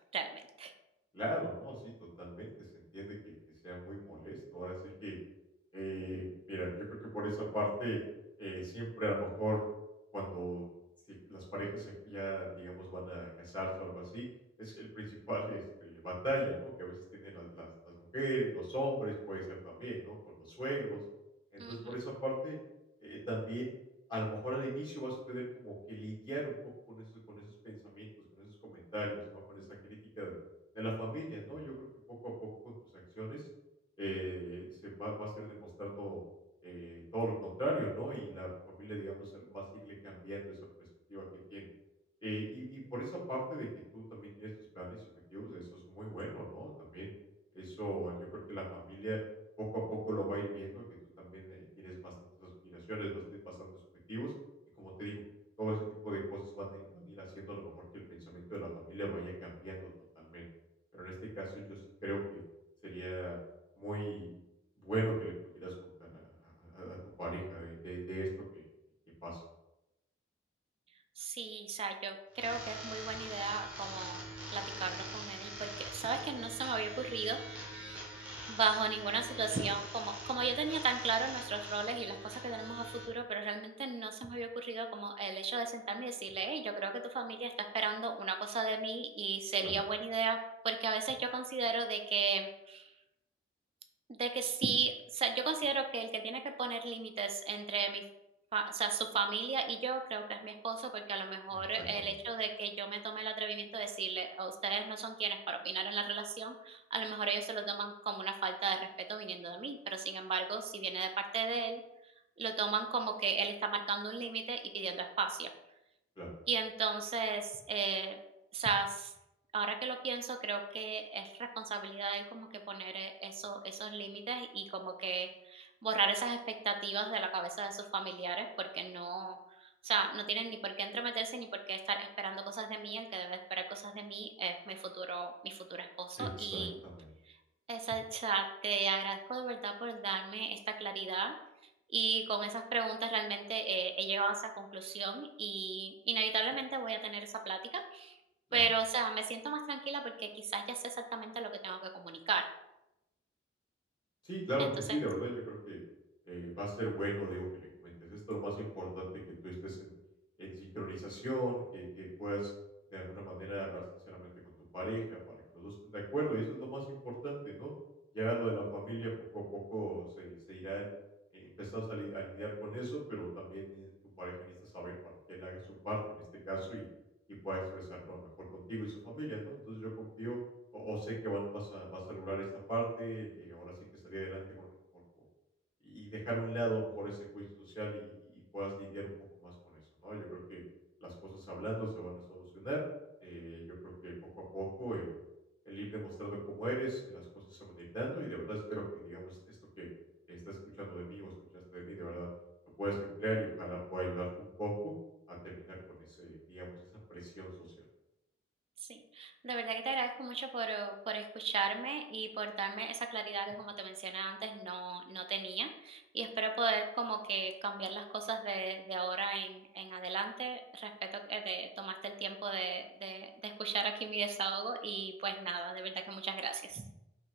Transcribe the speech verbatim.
Totalmente. Claro, no, sí, totalmente, se entiende que que sea muy molesto. Ahora sí que, eh, mira, yo creo que por esa parte, eh, siempre a lo mejor cuando si las parejas se ya, digamos, van a casarse o algo así, es el principal, este, batalla, ¿no? Que a veces tienen las las las mujeres, los hombres, puede ser también, ¿no? Con los suegros. Entonces, por Ujú. esa parte, eh, también, a lo mejor al inicio vas a tener como que lidiar un poco con esos con esos pensamientos, con esos comentarios, ¿no? Con esa crítica de de la familia, ¿no? Yo creo que poco a poco con tus acciones, eh, se va vas a ir demostrando, eh, todo lo contrario, ¿no? Y la familia, digamos, vas a irle cambiando esa perspectiva que tiene. Eh, y y por esa parte de que tú también tienes tus planes y objetivos, eso es muy bueno, ¿no? También eso yo creo que la familia poco a poco lo va a ir viendo, que tú también, eh, tienes bastantes aspiraciones, bast bastantes objetivos, y como te digo, todo ese tipo de cosas van a ir van a ir haciendo a lo mejor que el pensamiento de la familia vaya cambiando totalmente. Pero en este caso yo sí creo que sería muy bueno que le pudieras contar a a a tu pareja de de de esto que que pasa. Sí, o sea, yo creo que es muy buena idea como platicarlo con él, porque sabes que no se me había ocurrido bajo ninguna situación, como, como yo tenía tan claro nuestros roles y las cosas que tenemos a futuro, pero realmente no se me había ocurrido como el hecho de sentarme y decirle, hey, yo creo que tu familia está esperando una cosa de mí y sería Claro, buena idea, porque a veces yo considero de que de que sí, o sea, yo considero que el que tiene que poner límites entre mi fa o sea, su familia y yo, creo que es mi esposo, porque a lo mejor el exactamente. hecho de que yo me tome el atrevimiento de decirle: "A ustedes no son quienes para opinar en la relación", a lo mejor ellos se lo toman como una falta de respeto viniendo de mí, pero sin embargo, si viene de parte de él, lo toman como que él está marcando un límite y pidiendo espacio. Claro, Y entonces, eh, o sea, s ahora que lo pienso, creo que es responsabilidad de él como que poner, eh, eso esos límites y como que borrar esas expectativas de la cabeza de sus familiares, porque no, o sea, no tienen ni por qué entrometerse, ni por qué estar esperando cosas de mí. El que debe esperar cosas de mí es mi futuro mi futuro esposo. Y exactamente. esa o sea, te agradezco de verdad por darme esta claridad, y con esas preguntas realmente, eh, he llegado a esa conclusión y inevitablemente voy a tener esa plática, Claro. pero, o sea, me siento más tranquila porque quizás ya sé exactamente lo que tengo que comunicar. Sí, claro que sí, de Entonces, verdad yo creo que, eh, va a ser bueno, digo, que le comentes esto, lo más importante que tú estés en en sincronización, que que puedas de alguna manera hablar sinceramente con tu pareja para que los dos estén de acuerdo, y eso es lo más importante, ¿no? Ya lo de la familia poco a poco se se irán, eh, empezando a li a lidiar con eso, pero también, eh, tu pareja necesita saber para que él haga su parte en este caso y y pueda expresarlo mejor contigo y su familia, ¿no? Entonces yo confío o, o sé que van- vas, a, vas a lograr esta parte, eh, ahora sí que salir adelante con, con- con- y dejar a un lado a lo mejor ese juicio social y, y puedas lidiar un poco más con eso, ¿no? Yo creo que las cosas hablando se van a solucionar, eh, yo creo que poco a poco el, el ir demostrando cómo eres, las cosas se van a ir dando y de verdad espero que, digamos, esto que estás escuchando de mí o escuchaste de mí, de verdad lo puedas emplear y ojalá pueda ayudarte un poco a terminar con ese, digamos, esa presión social. sí, de verdad que te agradezco mucho por, eh, por escucharme y por darme esa claridad que, como te mencioné antes, no, no tenía. Y espero poder como que cambiar las cosas de, de ahora en, en adelante. Respeto que te tomaste el tiempo de, de, de escuchar aquí mi desahogo y pues nada, de verdad que muchas gracias.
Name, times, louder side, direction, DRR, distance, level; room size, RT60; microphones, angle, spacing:
voice 1, 0.1-0.7 21.6-21.8 71.2-74.2 74.5-78.0 78.5-92.9 94.1-98.0 98.5-111.8 112.4-115.5 116.5-118.2 118.5-119.1 119.5-136.8 137.7-141.4 141.9-148.2 148.5-152.5 154.6-154.7 208.9-226.9, right 5 dB, 35° right, 7 dB, 0.4 m, -36 dB
voice 2, 1.1-1.9 2.2-3.4 3.6-5.1 5.7-8.0 8.4-9.6 10.1-10.7 11.3-14.2 14.6-20.1 20.4-21.0 21.5-22.6 23.0-23.7 24.1-26.5 26.9-28.1 28.3-30.3 30.7-31.8 32.2-32.3 32.6-32.7 33.1-33.4 34.0-36.2 36.6-40.5 41.1-41.2 41.5-41.7 42.2-43.7 43.9-44.5 44.7-45.0 45.3-47.1 47.5-49.2 49.6-50.8 51.2-52.1 52.4-53.7 54.1-54.3 54.8-55.2 55.6-59.9 60.1-60.5 60.9-62.4 62.8-63.4 63.8-64.4 64.8-68.6 69.2-69.4 89.6-89.7 101.5-101.6 116.2-116.3 136.2-137.1 148.5-148.6 154.2-155.8 156.3-159.1 159.4-159.9 160.4-162.5 162.9-167.7 168.1-170.9 171.3-173.9 174.2-174.9 175.3-175.6 175.8-176.8 177.4-180.4 180.7-183.7 184.0-184.7 185.8-190.6 191.0-192.8 193.2-194.1 194.5-195.2 195.6-197.2 197.5-199.9 200.3-201.3 201.7-202.3 202.8-204.9 205.3-206.8 207.1-207.5, right 1 dB, 25° left, -6 dB, 1.5 m, -39 dB
sound 1, 72.3-83.1, right 1 dB, 10° right, 0.8 m, -45 dB
5.4 x 2.6 x 2.9 m, 0.89 s
head